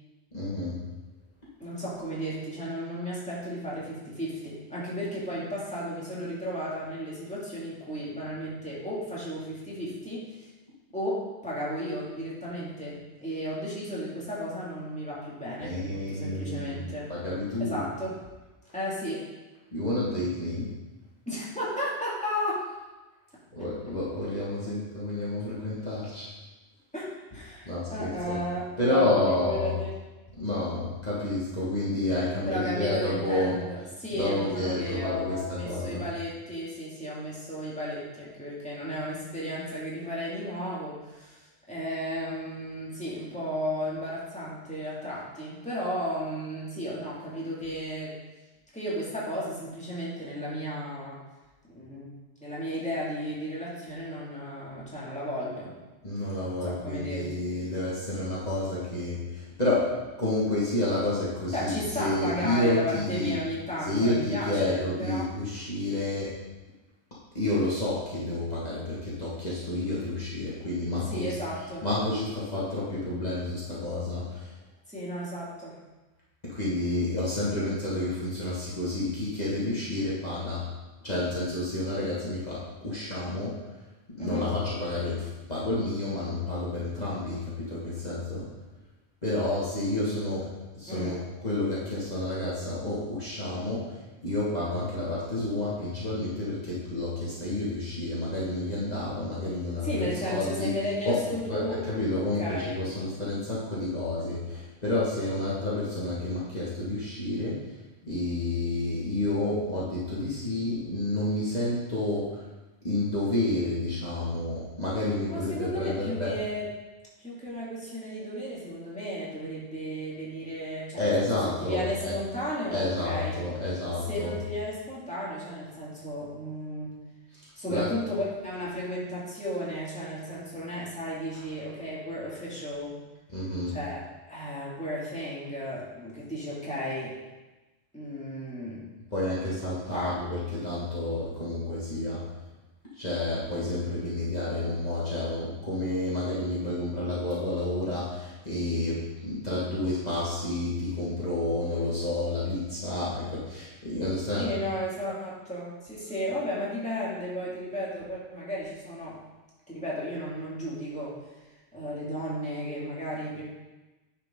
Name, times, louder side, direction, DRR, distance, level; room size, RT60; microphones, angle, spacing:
voice 1, 0.3-0.8 15.6-17.8 19.7-20.7 23.6-26.2 27.7-28.4 28.8-29.7 30.4-33.6 34.1-36.0 56.0-63.3 63.9-66.3 67.3-71.3 71.8-74.5 76.4-80.6 81.0-83.6 84.2-88.5 89.2-90.5 90.7-91.2 91.4-93.9 94.2-100.7 101.1-101.2 101.5-107.6 108.0-112.4 112.8-116.4 121.0-122.1 122.7-124.4 127.7-127.9 133.3-133.8 139.1-142.2 143.0-154.5, left 2 dB, 40° left, -9 dB, 2.0 m, -30 dB
voice 2, 1.6-10.5 10.9-17.1 17.6-18.2 18.7-19.2 21.3-22.6 26.9-27.1 27.3-30.0 32.5-41.4 41.7-48.2 48.7-51.2 51.7-55.7 56.6-57.4 61.5-65.3 71.1-71.9 74.9-75.8 84.2-84.5 90.9-91.2 99.8-101.8 102.2-102.8 115.3-116.7 117.2-123.4 124.1-127.0 127.5-133.0 133.7-137.2 137.9-138.8 139.9-140.2 154.3-159.2 159.7-161.2 161.7-163.4, equal, 5° left, -8 dB, 2.6 m, -34 dB
9.9 x 6.9 x 3.9 m, 1.1 s
omnidirectional pair, 1.1 m